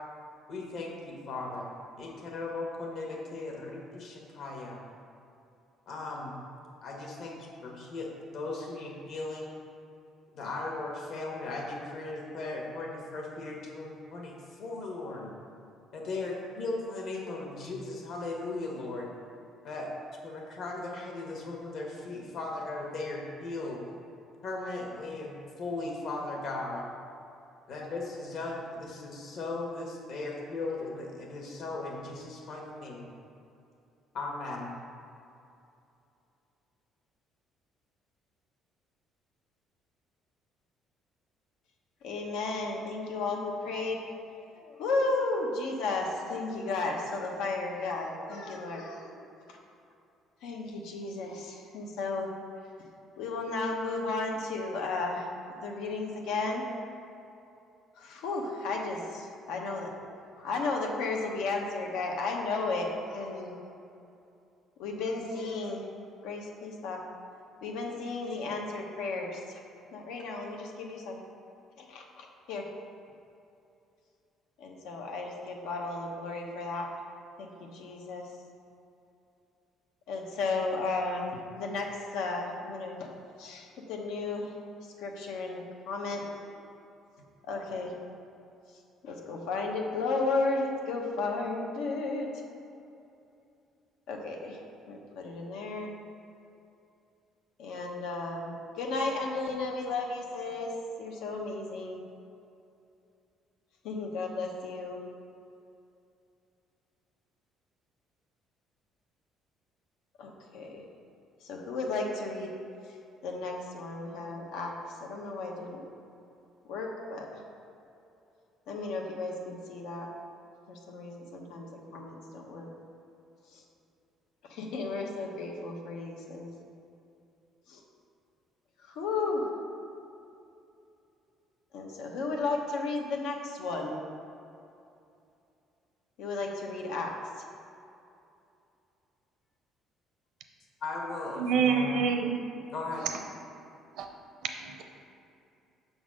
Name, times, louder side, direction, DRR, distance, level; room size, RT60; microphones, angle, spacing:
voice 1, 0.5-1.7 2.0-4.8 5.9-6.3 6.8-9.6 10.3-15.3 15.9-19.1 19.6-19.9 20.2-23.8 24.4-26.9 27.7-33.1 34.1-34.7 140.8-142.0 142.7-143.0, left 2 dB, 55° left, -1 dB, 1.3 m, -37 dB
voice 2, 42.0-44.0 44.6-49.2 49.5-49.6 50.4-52.3 53.2-55.3 55.6-56.6 58.0-59.9 60.4-63.5 64.8-65.8 66.2-67.0 67.6-69.4 69.9-71.2 71.8-72.7 74.6-76.9 77.4-78.3 80.1-81.9 82.1-83.1 83.4-84.5 85.0-86.6 87.4-87.9 89.0-92.3 94.1-95.9 97.6-100.7 101.0-102.0 103.8-105.0 110.2-110.8 111.4-112.5 113.2-114.7 115.0-115.8 116.7-117.4 118.7-120.1 120.7-121.7 121.9-122.7 123.5-123.6 124.5-126.5 127.7-127.8 128.9-129.4 131.7-134.0 136.2-137.1, left 3 dB, 90° left, 0 dB, 1.0 m, -34 dB
voice 3, 141.4-142.3 142.6-142.7 143.6-143.7 144.0-144.1 144.6-144.8, right 5 dB, 75° right, 5 dB, 0.7 m, -27 dB
6.2 x 4.0 x 6.2 m, 2.6 s
cardioid pair, 145°, 0 cm